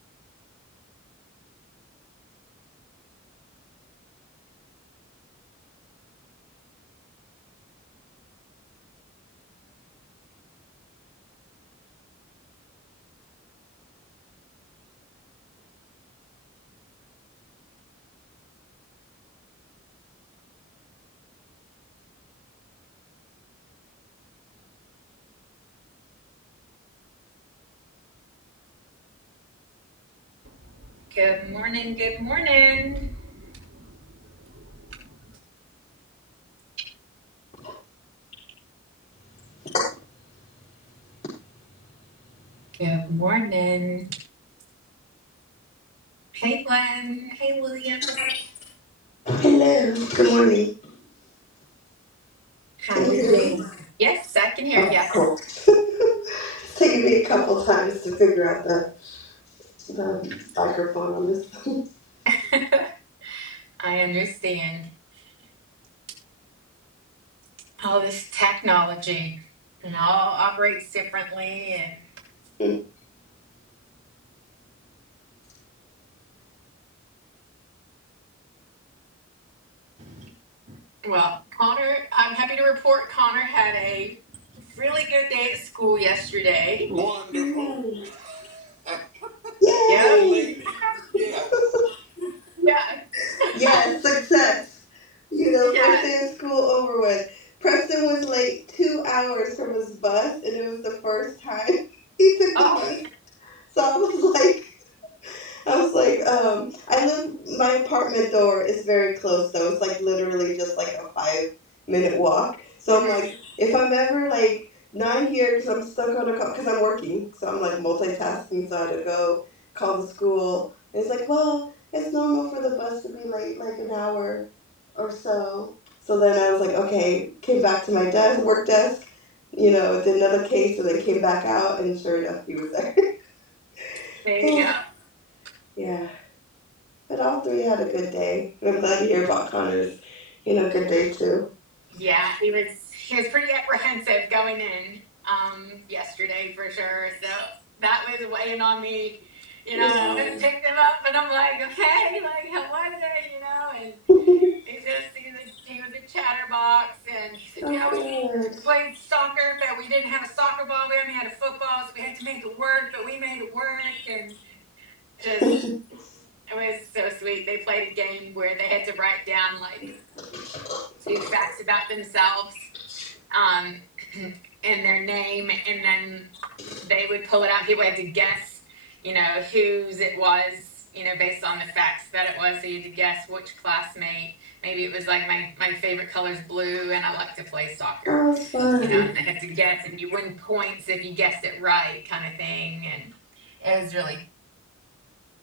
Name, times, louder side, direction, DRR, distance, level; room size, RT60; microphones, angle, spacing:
voice 1, 31.1-34.0 42.8-44.1 46.3-48.1 52.8-53.6 54.0-55.1 62.3-62.9 63.2-64.9 67.8-69.4 69.8-72.0 81.0-84.1 84.8-86.9 89.9-90.2 90.8-90.9 92.6-93.0 93.4-93.8 95.7-96.1 102.5-102.9 112.9-113.2 134.2-134.8 141.9-145.0 145.2-147.5 147.8-154.0 154.7-158.0 158.6-164.3 164.8-164.9 165.2-165.4 166.5-169.8 171.1-172.5 173.3-173.8 174.1-174.3 174.6-176.2 176.8-178.4 178.7-180.6 180.9-188.1 188.8-193.1 193.6-194.2, right 3 dB, 80° right, -1 dB, 6.9 m, -24 dB
voice 2, 49.2-50.7 52.9-53.5 54.7-59.2 59.9-61.9 72.6-72.8 87.3-88.0 89.6-90.5 91.1-91.2 91.5-91.6 92.2-92.3 93.1-94.6 95.3-101.7 102.2-103.0 103.4-104.6 105.2-111.4 111.9-112.5 112.8-114.6 114.9-119.3 119.7-120.6 120.9-121.6 121.9-124.4 124.9-125.7 126.1-128.9 129.6-133.1 133.8-134.7 135.8-136.2 137.1-141.4 147.2-147.3 149.7-150.4 154.1-154.5 154.9-155.0 157.6-158.5 163.8-164.0 165.4-166.0 170.1-170.8 171.1-171.3 172.9-173.1 176.6-176.8 188.1-189.1, left 1 dB, 35° left, -4 dB, 6.8 m, -22 dB
voice 3, 80.0-80.3 80.7-80.8 83.6-83.7 84.5-85.0 86.0-89.5 89.9-90.7 91.1-91.5, right 2 dB, 40° right, 0 dB, 5.3 m, -33 dB
22.0 x 7.9 x 3.2 m, 0.27 s
head